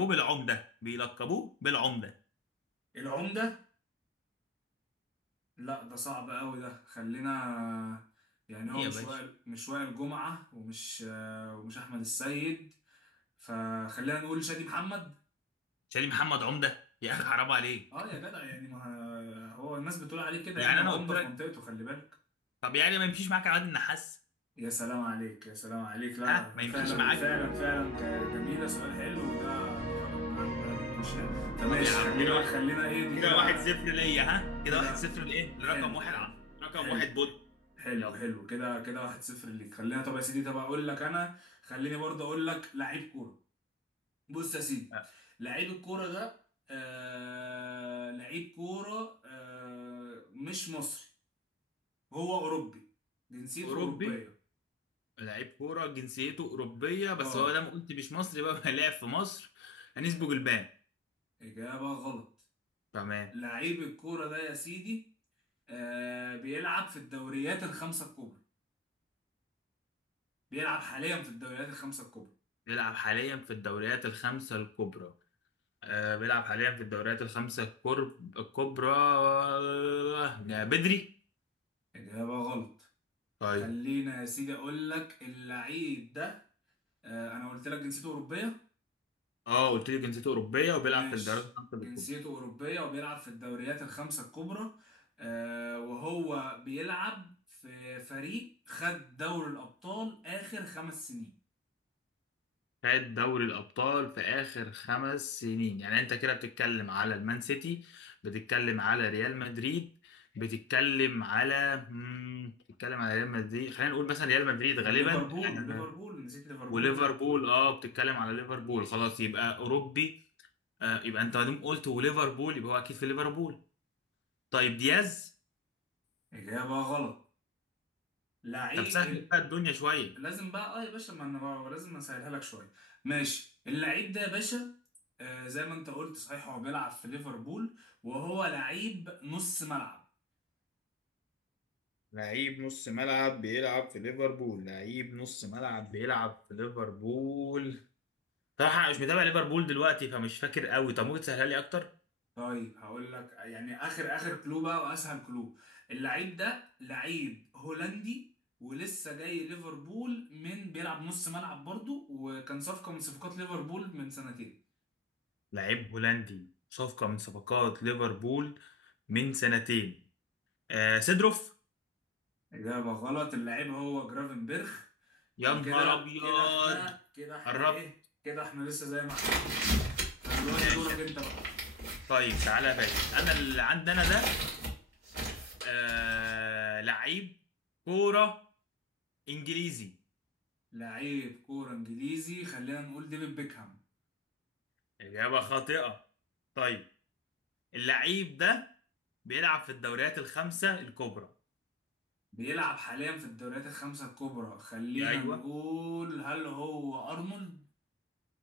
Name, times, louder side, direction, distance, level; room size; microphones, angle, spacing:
voice 1, 0.0-2.1 8.6-9.1 15.9-16.8 17.0-17.8 20.6-21.3 22.6-24.0 26.2-27.2 31.7-32.5 33.2-36.3 36.6-37.3 38.0-38.2 44.9-45.0 53.6-54.1 55.2-60.7 62.9-63.3 72.7-75.1 75.8-81.0 83.4-83.7 89.5-92.0 102.8-112.5 112.8-115.8 116.7-120.1 120.8-123.5 124.5-125.3 128.8-130.1 142.1-147.8 148.6-151.9 165.5-166.5 166.7-168.7 169.1-170.0 170.7-171.4 175.4-176.9 177.5-177.8 180.6-180.8 182.1-184.3 185.6-187.3 187.9-188.4 189.3-189.9 195.0-196.0 196.6-196.8 197.7-198.6 199.3-201.3 205.0-205.4, left 6 dB, 80° left, 0.4 m, -31 dB
voice 2, 2.9-3.6 5.6-8.0 8.5-13.1 13.4-15.1 17.9-22.0 24.6-33.6 34.7-35.0 35.6-36.3 36.7-37.1 37.8-43.3 44.3-46.3 46.7-51.1 52.1-52.8 53.3-54.3 57.2-57.5 61.4-62.2 63.3-65.0 65.7-68.4 70.5-72.3 81.9-82.7 83.5-86.4 87.0-88.6 90.9-91.4 91.7-97.3 97.6-101.3 114.8-117.0 126.3-127.1 128.4-129.2 130.2-134.7 135.2-140.0 152.4-158.2 158.6-164.5 172.5-174.8 175.5-177.9 178.2-179.3 180.2-181.3 190.7-193.7 202.3-207.6, left 1 dB, ahead, 1.1 m, -38 dB
sound 1, 26.7-36.8, right 1 dB, 40° right, 1.1 m, -37 dB
kneading paper, 179.1-184.7 185.1-186.3, right 1 dB, 85° right, 1.7 m, -34 dB
3.1 x 2.6 x 3.6 m
head